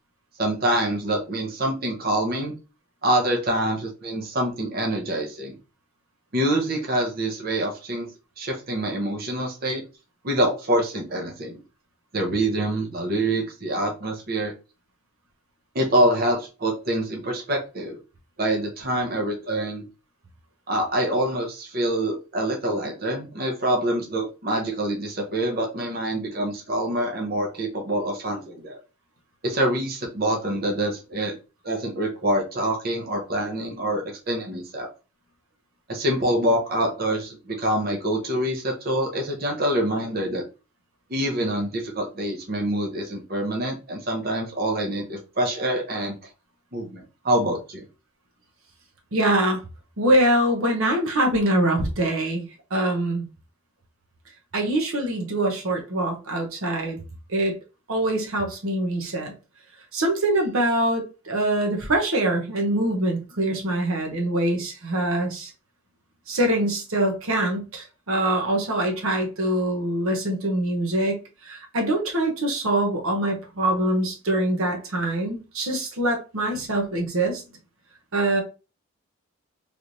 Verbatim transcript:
Sometimes that means something calming, other times it means something energizing. Music has this way of things shifting my emotional state without forcing anything. The rhythm, the lyrics, the atmosphere, it all helps put things in perspective. By the time I return, uh, I almost feel a little lighter. My problems don't magically disappear, but my mind becomes calmer and more capable of handling them. It's a reset button that does it doesn't require talking or planning or explaining myself. A simple walk outdoors become my go-to reset tool. It's a gentle reminder that even on difficult days, my mood isn't permanent, and sometimes all I need is fresh air and movement. How about you? Yeah. Well, when I'm having a rough day, um, I usually do a short walk outside. It always helps me reset. Something about uh, the fresh air and movement clears my head in ways has sitting still can't. Uh, also, I try to listen to music. I don't try to solve all my problems during that time. Just let myself exist. Uh,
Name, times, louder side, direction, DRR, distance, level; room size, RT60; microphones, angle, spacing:
voice 1, 0.4-2.5 3.0-5.5 6.3-8.1 8.4-9.8 10.2-11.6 12.1-14.5 15.7-18.0 18.4-19.8 20.7-28.8 29.4-31.3 31.6-34.9 35.9-40.4 41.1-46.2 46.7-47.8, right 1 dB, 45° right, 0 dB, 0.8 m, -25 dB
voice 2, 49.1-49.6 50.0-52.4 52.7-53.3 54.5-57.0 57.3-57.5 57.9-59.3 59.9-65.5 66.3-77.4 78.1-78.4, right 1 dB, 80° right, 2 dB, 0.9 m, -24 dB
3.3 x 3.0 x 2.6 m, 0.31 s
head